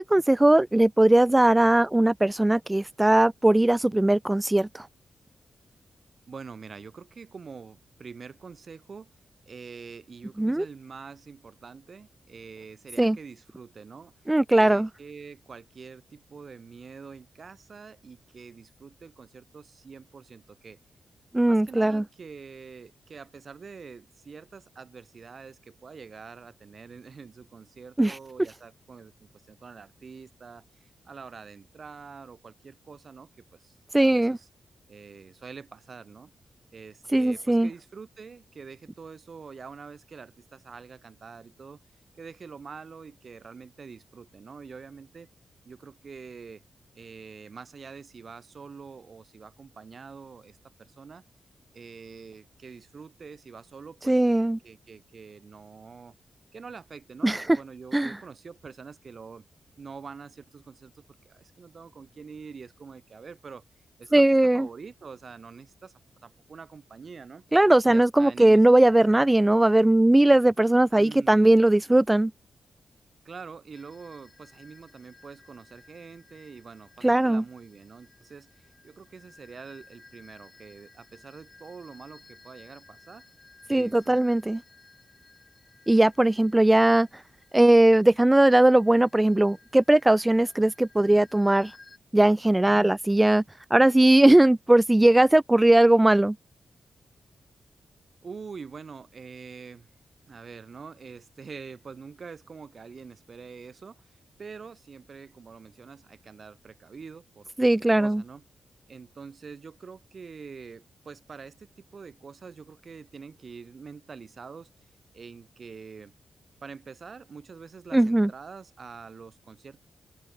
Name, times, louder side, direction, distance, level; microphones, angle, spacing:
voice 1, 0.0-4.9 10.4-10.7 13.0-13.2 14.3-14.9 21.3-22.0 28.0-28.2 33.9-34.4 37.1-37.7 54.1-54.6 57.2-57.6 57.9-58.2 64.1-64.7 67.5-72.3 77.0-77.4 83.7-84.6 85.9-87.2 87.5-91.8 92.1-93.4 93.7-96.4 107.6-108.2 117.9-118.3, right 1 dB, 15° right, 0.4 m, -19 dB
voice 2, 6.3-9.1 9.5-14.1 14.5-20.8 21.4-34.5 34.9-36.3 36.7-41.8 42.2-45.3 45.6-46.6 46.9-51.2 51.7-54.2 54.6-56.1 56.5-59.4 59.8-63.6 64.0-64.3 64.5-67.4 67.8-68.7 70.9-71.5 73.2-83.2 83.7-84.2 98.2-99.9 100.3-108.4 108.9-111.7 111.9-114.7 115.1-116.1 116.6-119.8, right 5 dB, 55° right, 4.0 m, -45 dB
sound 1, 73.7-92.0, left 3 dB, 35° left, 4.7 m, -57 dB
cardioid pair, 65°, 0 cm